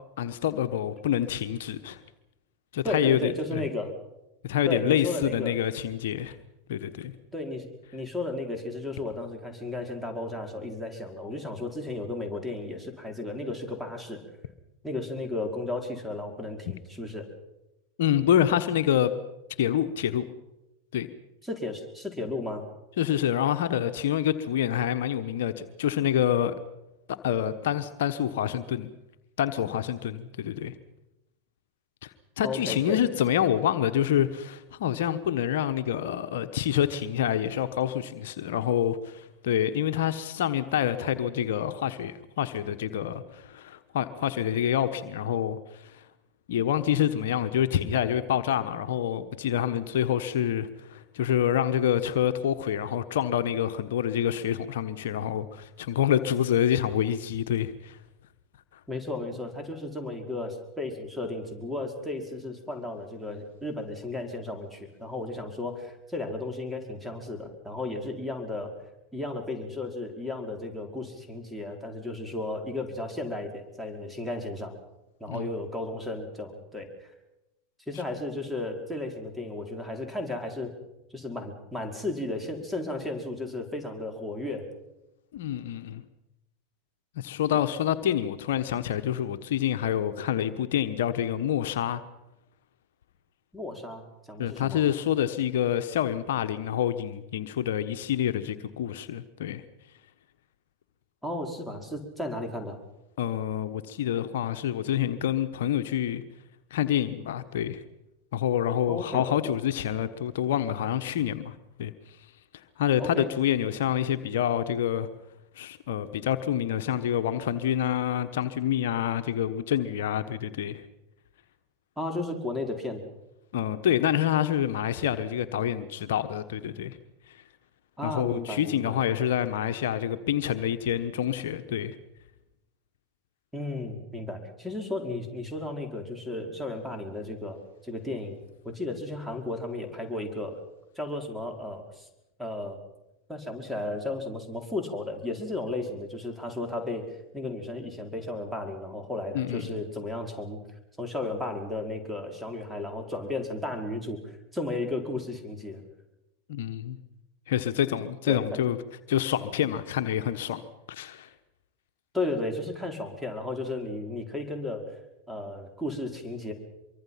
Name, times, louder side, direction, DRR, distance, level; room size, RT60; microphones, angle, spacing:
voice 1, 0.2-2.0 2.7-3.6 4.4-6.4 6.7-7.1 18.0-19.1 19.6-20.3 20.9-21.1 23.0-25.5 25.8-26.5 27.2-28.9 29.4-30.7 32.0-46.0 46.5-58.0 75.3-75.5 85.3-86.0 87.2-92.0 94.4-99.6 103.2-106.2 106.7-107.8 108.3-111.5 111.8-111.9 112.8-115.1 115.6-120.8 123.5-127.0 128.0-131.9 149.3-149.8 156.5-157.0 157.5-158.8 159.1-161.3, left 10 dB, 70° left, 9 dB, 1.2 m, -27 dB
voice 2, 2.8-3.9 4.6-5.6 7.3-14.2 14.8-17.3 21.4-22.7 32.4-33.0 58.9-68.7 69.1-74.7 75.2-77.1 77.9-80.7 81.1-84.7 93.5-94.9 101.2-102.8 108.9-109.5 113.0-113.3 122.0-123.0 128.0-129.0 133.5-138.4 138.6-140.6 140.9-142.1 142.4-142.8 143.3-150.6 151.0-154.2 154.5-155.8 158.3-158.6 162.1-164.9 165.3-166.5, left 2 dB, 5° right, 4 dB, 5.1 m, -34 dB
25.0 x 24.0 x 5.8 m, 0.92 s
hypercardioid pair, 90°, 0 cm